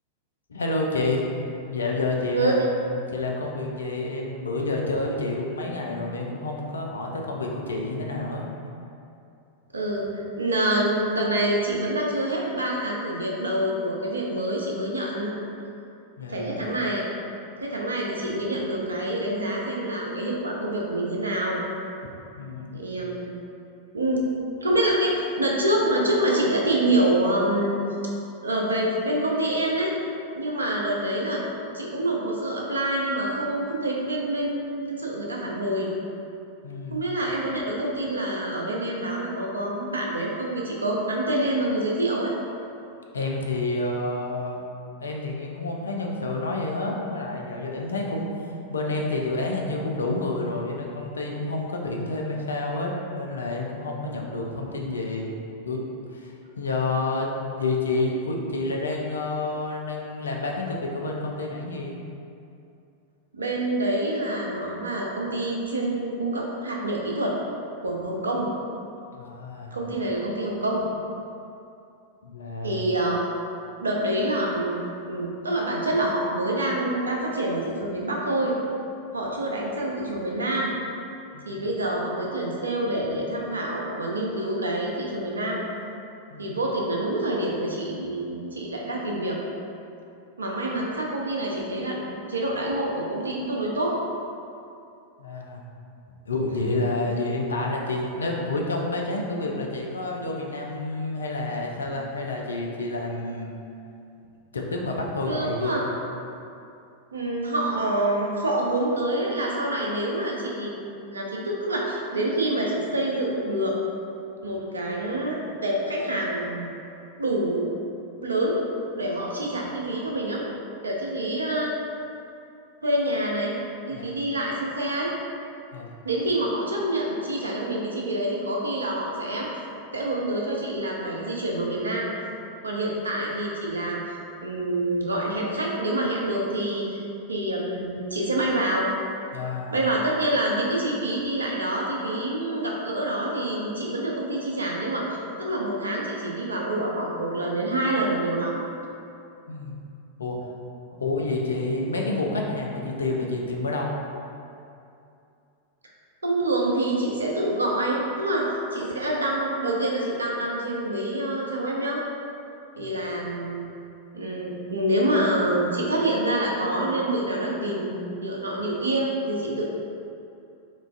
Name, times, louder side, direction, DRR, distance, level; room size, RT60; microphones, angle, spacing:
voice 1, 0.5-1.2 1.7-8.5 16.2-16.6 22.4-22.8 36.6-37.0 43.1-44.6 45.0-48.3 48.7-55.3 55.6-55.8 56.1-62.0 69.1-69.8 72.2-72.8 81.3-81.6 86.3-86.6 95.2-95.6 96.3-103.5 104.5-105.9 123.9-124.1 125.7-125.9 139.3-139.7 149.5-149.8 150.2-150.4 151.0-153.9 162.8-162.9, left 2 dB, 70° left, 0 dB, 0.3 m, -29 dB
voice 2, 9.7-10.1 10.4-15.3 16.3-17.0 17.6-21.6 22.7-23.3 23.9-24.2 24.6-27.8 28.4-29.9 30.4-31.4 31.7-35.9 36.9-42.3 63.3-67.3 67.8-68.5 69.7-70.8 72.6-73.3 73.8-74.8 75.1-78.5 79.1-80.7 81.4-85.6 86.4-89.4 90.4-92.0 92.3-93.9 96.5-96.7 105.3-105.9 107.1-113.8 114.4-116.7 117.2-117.7 118.2-118.6 118.9-120.4 120.8-121.7 122.8-123.6 123.9-125.1 126.0-129.5 129.9-132.1 132.6-134.0 134.4-138.9 139.7-145.1 145.4-148.6 156.2-162.0 162.8-163.7 164.1-169.7, right 1 dB, 75° right, -2 dB, 0.4 m, -26 dB
3.8 x 2.3 x 2.4 m, 2.6 s
figure-of-eight pair, 90°, 0 cm